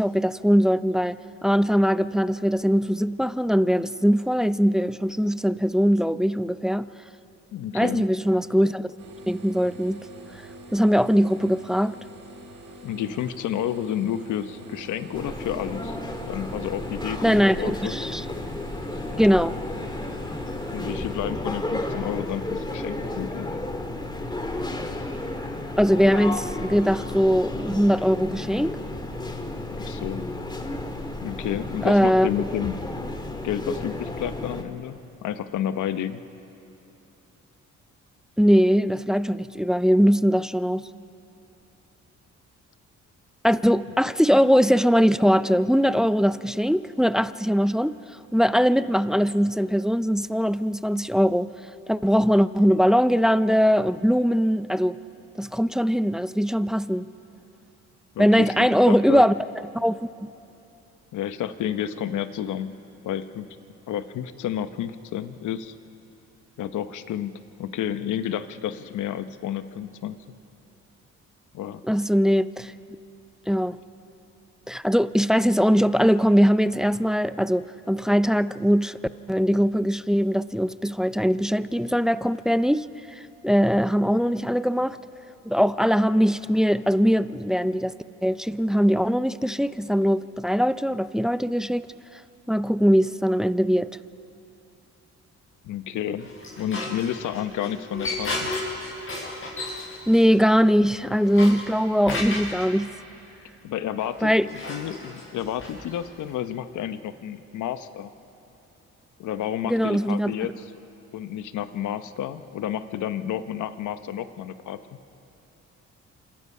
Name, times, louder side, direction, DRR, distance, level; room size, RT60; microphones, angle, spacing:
voice 1, 0.0-6.9 7.7-8.9 9.3-10.0 10.7-12.0 17.2-18.2 19.2-19.5 25.8-28.8 31.8-32.3 38.4-40.9 43.4-48.0 48.3-51.5 51.9-54.9 55.4-57.1 58.2-59.3 59.7-60.1 71.8-72.7 73.5-73.8 74.7-79.0 79.3-82.9 83.4-85.0 85.4-87.9 88.2-91.8 92.5-93.9 100.1-102.9 104.2-104.5 109.6-110.3, equal, ahead, 14 dB, 0.5 m, -21 dB
voice 2, 7.5-8.1 12.8-16.0 16.3-17.9 20.7-23.5 29.7-30.3 31.2-32.9 33.4-36.2 58.1-59.2 61.1-62.8 63.0-63.6 63.9-65.7 66.6-70.2 71.5-71.8 95.6-96.3 96.6-98.5 103.6-108.1 109.2-110.7 111.1-114.8, left 10 dB, 80° left, 11 dB, 1.0 m, -30 dB
sound 1, 9.0-21.2, right 2 dB, 80° right, 3.4 m, -45 dB
sound 2, 15.1-34.6, left 2 dB, 15° left, 2.1 m, -32 dB
sound 3, 96.2-102.6 104.0-106.3, left 2 dB, 45° left, 7.6 m, -34 dB
27.0 x 26.0 x 5.6 m, 2.9 s
cardioid pair, 90°, 30 cm